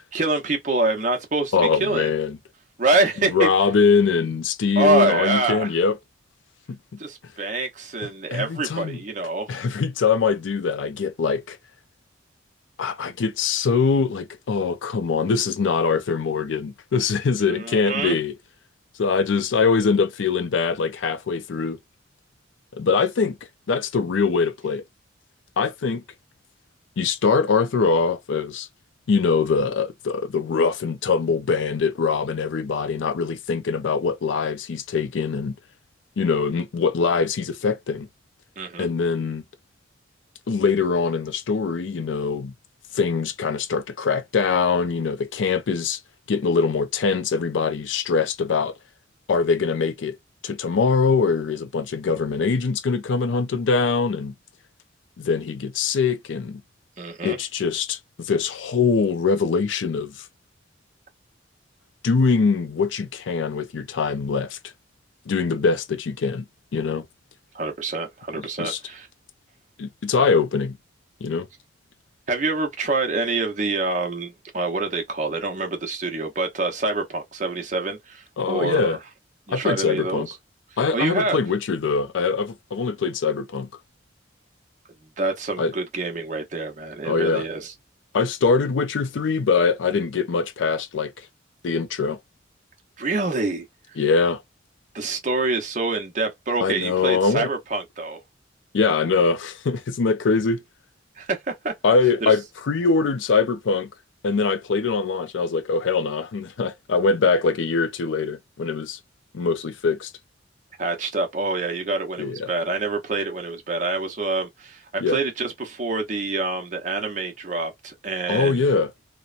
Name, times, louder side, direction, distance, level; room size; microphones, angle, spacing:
voice 1, 0.1-1.5 1.8-2.1 2.8-3.5 4.8-5.7 7.0-9.5 17.5-18.2 38.6-38.9 57.0-57.4 67.5-69.1 72.3-79.0 79.5-80.3 80.9-81.4 85.2-87.7 93.0-93.6 94.9-98.2 101.2-101.7 102.2-102.3 110.8-118.6, right 3 dB, 40° right, 0.7 m, -26 dB
voice 2, 1.5-2.4 3.2-5.9 8.3-9.0 9.5-11.6 12.8-18.3 19.0-21.8 22.7-23.4 23.7-24.8 25.6-26.0 27.0-28.7 29.1-35.5 36.2-38.1 38.8-39.4 40.5-42.5 42.9-46.0 46.3-48.7 49.3-50.2 50.4-54.3 55.2-56.6 57.2-60.3 62.0-64.6 65.3-66.4 66.7-67.1 68.4-68.8 69.8-70.8 71.2-71.5 78.4-79.0 79.5-80.3 80.8-83.7 85.6-85.7 87.0-87.4 88.1-91.1 91.6-92.2 94.0-94.4 96.6-97.5 98.7-100.6 101.8-103.9 104.2-109.0 109.3-110.1 112.2-112.5 115.0-115.2 118.3-118.9, left 5 dB, 80° left, 0.4 m, -23 dB
2.8 x 2.1 x 2.4 m
head